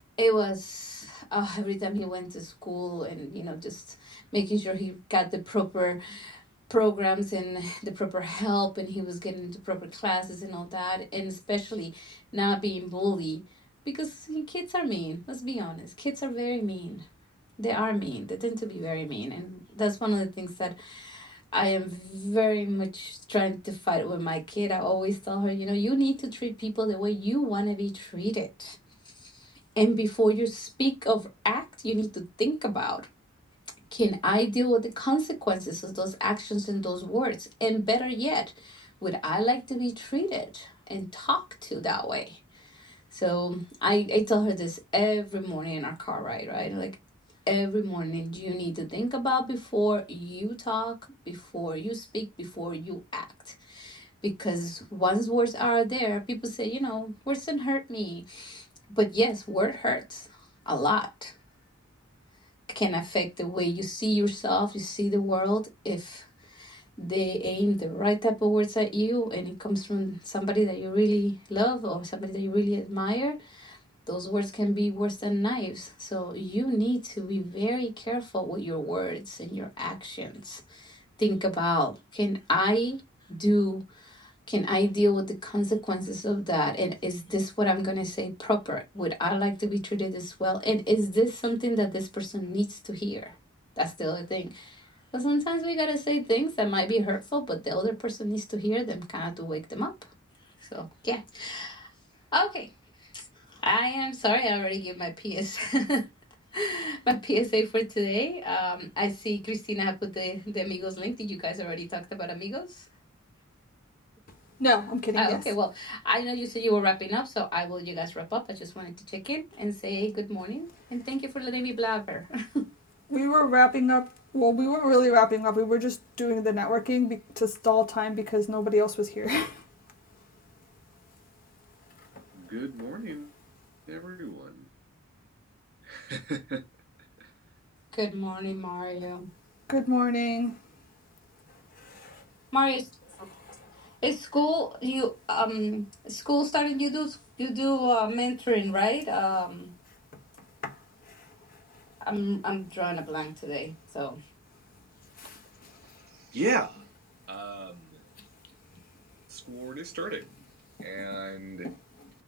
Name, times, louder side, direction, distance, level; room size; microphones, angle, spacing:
voice 1, 0.2-6.4 6.7-13.4 13.9-17.0 17.6-28.8 29.2-29.3 29.8-33.1 33.9-42.4 42.8-46.9 47.5-50.9 51.3-53.3 53.7-58.6 59.0-60.3 60.7-61.3 62.7-66.2 66.5-73.8 74.1-83.0 83.3-93.3 93.8-94.8 95.1-99.9 100.7-101.9 102.3-102.7 103.1-103.2 103.6-106.1 106.5-112.8 115.2-122.7 137.9-139.3 142.5-142.9 144.0-149.7 152.1-154.2, equal, 20° left, 1.3 m, -29 dB
voice 2, 114.6-115.4 123.1-129.6 139.7-140.6 141.9-142.2 143.5-143.6 150.6-150.7 155.2-155.4 161.6-161.7, left 2 dB, 40° left, 0.8 m, -25 dB
voice 3, 132.3-133.3 133.9-134.7 135.8-136.6 137.2-137.3 156.1-156.9 157.3-158.0 159.3-160.3 160.8-161.7, right 2 dB, 45° right, 0.8 m, -34 dB
3.6 x 2.5 x 3.9 m
head